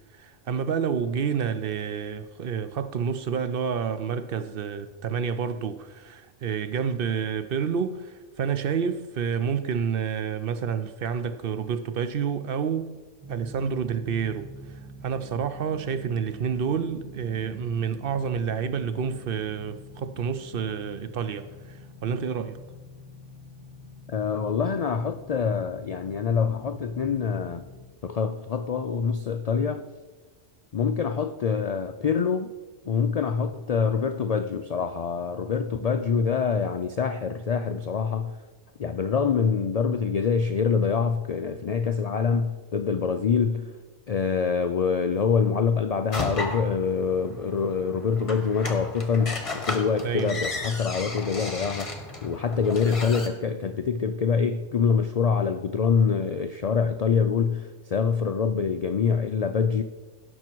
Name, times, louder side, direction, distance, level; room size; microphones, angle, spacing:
voice 1, 0.1-13.0 13.3-22.6 50.0-50.4, right 7 dB, 55° right, 0.7 m, -29 dB
sound 1, 13.2-27.9, left 1 dB, 20° right, 2.1 m, -46 dB
voice 2, 24.1-27.7 28.0-29.8 30.7-32.5 32.9-38.3 38.8-43.7 44.1-51.9 52.2-59.8, left 6 dB, 70° left, 0.3 m, -25 dB
sound 2, 46.1-53.3, left 2 dB, 30° left, 1.2 m, -34 dB
16.5 x 6.4 x 4.6 m
omnidirectional pair, 1.2 m